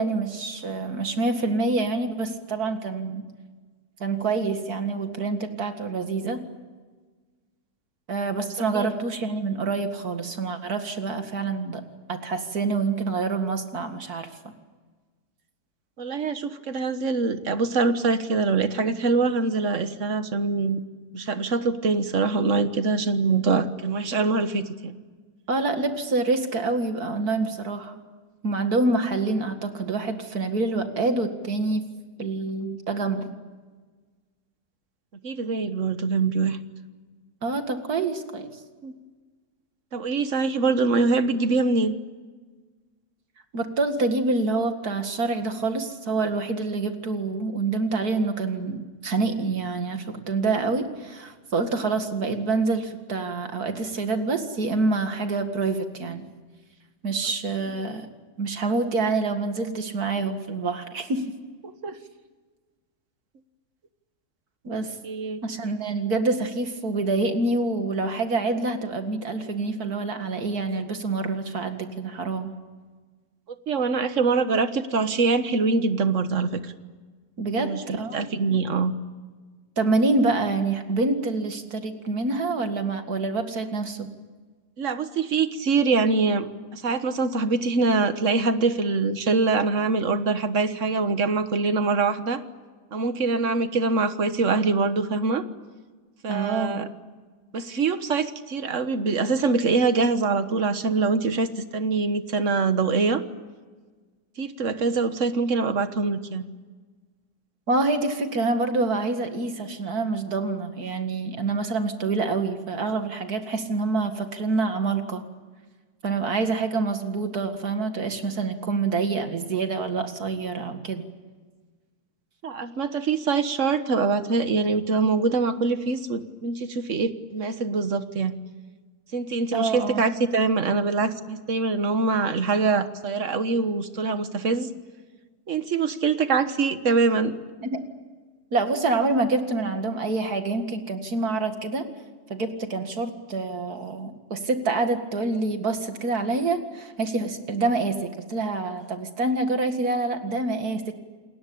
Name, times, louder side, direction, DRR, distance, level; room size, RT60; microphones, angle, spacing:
voice 1, 0.0-3.2 4.0-6.4 8.1-11.8 12.1-14.3 25.5-27.9 28.4-31.8 32.2-33.3 37.4-38.5 43.5-56.3 57.0-58.1 58.4-61.3 64.6-65.0 65.4-72.5 77.4-78.6 79.8-84.1 96.3-96.9 107.7-115.2 116.0-121.0 129.5-130.0 137.6-137.8 138.5-141.9 142.3-151.0, right 3 dB, 65° right, 7 dB, 2.5 m, -26 dB
voice 2, 16.0-20.8 21.1-24.9 35.2-36.6 38.8-38.9 39.9-41.9 61.8-62.0 65.0-65.4 73.7-76.7 77.6-78.9 84.8-92.4 92.9-95.4 96.2-96.9 97.5-103.2 104.4-106.5 122.4-128.3 129.1-134.7 135.5-137.4, right 4 dB, 50° right, 10 dB, 1.6 m, -24 dB
29.0 x 20.0 x 8.6 m, 1.4 s
omnidirectional pair, 1.7 m